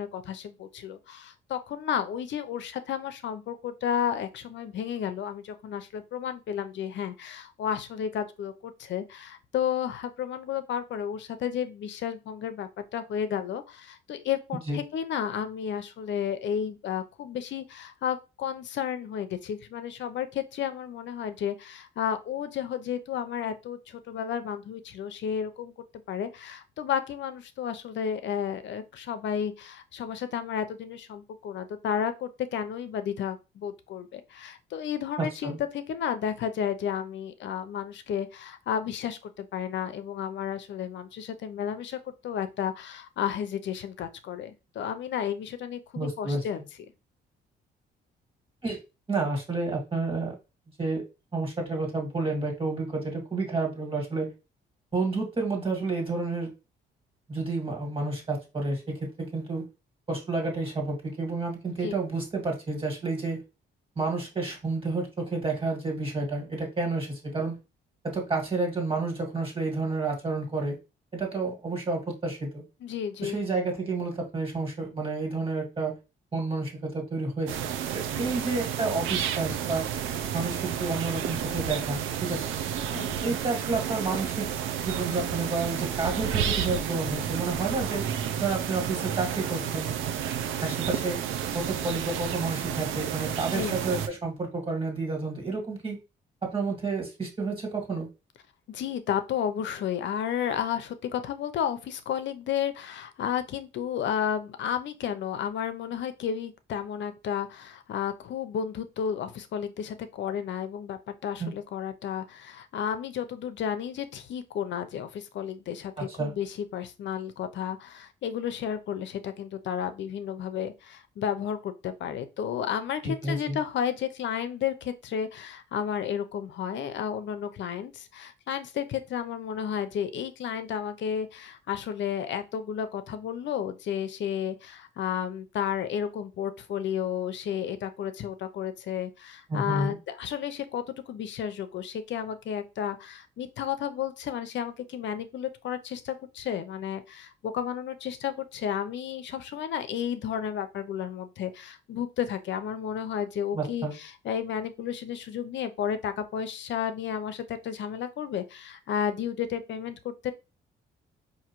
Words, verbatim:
কথা সে বলছিল। তখন না ওই যে ওর সাথে আমার সম্পর্কটা একসময় ভেঙে গেল। আমি যখন আসলে প্রমাণ পেলাম যে হ্যাঁ, ও আসলে এই কাজগুলো করছে। তো হা প্রমাণগুলো পাওয়ার পরে ওর সাথে যে বিশ্বাস ভঙ্গের ব্যাপারটা হয়ে গেল। তো এরপর জি, থেকেই না আমি আসলে এই আ খুব বেশি আ কনসার্ন হয়ে গেছি। মানে সবার ক্ষেত্রে আমার মনে হয় যে আ ও যেহ যেহেতু আমার এত ছোটবেলার বান্ধবী ছিল, সে এরকম করতে পারে। তো বাকি মানুষ তো আসলে অ্যা অ্যা সবাই সবার সাথে আমার এতদিনের সম্পর্ক না। তো তারা করতে কেনই বা দ্বিধা বোধ করবে? তো এই ধরনের আচ্ছা। চিন্তা থেকে না দেখা যায় যে আমি আ মানুষকে আ বিশ্বাস করতে পারি না এবং আমার আসলে মানুষের সাথে মেলামেশা করতেও একটা আ হেজিটেশন কাজ করে। তো আমি না এই বিষয়টা নিয়ে খুবই বুঝতে কষ্টে পারছি। আছি। না আসলে আপনার আ যে সমস্যাটার কথা বললেন বা একটা অভিজ্ঞতা এটা খুবই খারাপ লাগলো। আসলে বন্ধুত্বের মধ্যে আসলে এই ধরনের যদি মা মানুষ কাজ করে সেক্ষেত্রে কিন্তু কষ্ট লাগাটাই স্বাভাবিক এবং আমি কিন্তু জি, এটাও বুঝতে পারছি যে আসলে এই যে মানুষকে সন্দেহের চোখে দেখার যে বিষয়টা এটা কেন এসেছে? কারণ এত কাছের একজন মানুষ যখন আসলে এই ধরনের আচরণ করে এটা তো অবশ্যই অপ্রত্যাশিত। জি, তো জি। সেই জায়গা থেকেই মূলত আপনার এই সমস্যা মানে এই ধরনের একটা মন মানসিকতা তৈরি হয়েছে। তো এই যে একটা অবিশ্বাস বা মানুষকে একটু অন্যরকম চোখে দেখা, ঠিক আছে? এইটা আসলে আপনার মানসিক জীবনযাপনে বা এই যে কাজের প্রতি কিভাবে প্রভাব হচ্ছে? মানে হয় না যে ধরেন আপনি অফিসে চাকরি করছেন, আশেপাশে কত কলিগ বা কত মানুষই থাকে, মানে তাদের জি। সাথে একটা সম্পর্ক করে নেওয়া দ্বিধাদ্বন্দ্ব এরকম কি আপনার মধ্যে সৃষ্টি হয়েছে কখনো? জি, তা তো অবশ্যই। আর আ সত্যি কথা বলতে অফিস কলিগদের আ কিন্তু আ আমি কেন আমার মনে হয় কেউই তেমন একটা আ খুব বন্ধুত্ব অফিস কলিগদের সাথে করে না এবং ব্যাপারটা হুম, আসলে করাটা আমি যতদূর জানি যে ঠিকও না যে অফিস কলিগদের সাথে আচ্ছা, খুব বেশি পার্সোনাল কথা এগুলো শেয়ার করলে সেটা কিন্তু তারা বিভিন্নভাবে ব্যবহার করতে পারে। তো আমার জি, ক্ষেত্রে জি, যেটা হয় যে ক্লায়েন্টদের ক্ষেত্রে আমার এরকম হয় আ অন্যান্য ক্লায়েন্টস ক্লায়েন্টসদের ক্ষেত্রে আমার মনে হয় যে এই ক্লায়েন্ট আমাকে আসলে এতগুলা কথা বলল যে সে আম তার এরকম পোর্টফোলিও, সে এটা করেছে, ওটা করেছে। হুম, আ হুম, আসলে সে কতটুকু বিশ্বাসযোগ্য? সে কি আমাকে একটা মিথ্যা কথা বলছে? মানে সে আমাকে কি ম্যানিপুলেট করার চেষ্টা করছে? মানে বোকা বানানোর চেষ্টা করছে? আমি সবসময় না এই ধরনের ব্যাপারগুলোর মধ্যে ভুগতে থাকি। আমার মনে হয় যে ও কি আচ্ছা, এই ম্যানিপুলেশন এর সুযোগ নিয়ে পরে টাকা-পয়সা নিয়ে আমার সাথে একটা ঝামেলা করবে। আ ডিউ ডেট এ পেমেন্ট করতে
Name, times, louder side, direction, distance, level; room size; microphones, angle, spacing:
voice 1, 0.0-25.7 26.1-46.6 61.8-61.9 72.8-73.4 78.1-78.4 82.9-83.2 93.5-93.8 98.7-160.3, left 8 dB, 65° left, 0.6 m, -32 dB
voice 2, 35.2-35.6 46.0-46.4 48.6-48.8 49.1-50.4 50.8-51.0 51.3-54.3 54.9-56.5 57.3-59.7 60.1-63.4 64.0-67.6 68.0-70.8 71.1-72.6 73.2-75.9 76.3-77.6 77.9-79.9 80.3-82.5 83.2-84.5 84.9-88.1 88.4-89.9 90.6-91.2 91.5-96.0 96.4-98.1 111.4-111.5 116.0-116.4 123.0-123.6 139.5-140.0 153.5-153.9, right 3 dB, 25° right, 1.9 m, -30 dB
sound 1, 77.5-94.1, right 9 dB, 90° right, 0.5 m, -31 dB
4.8 x 2.7 x 3.0 m
cardioid pair, 90°, 20 cm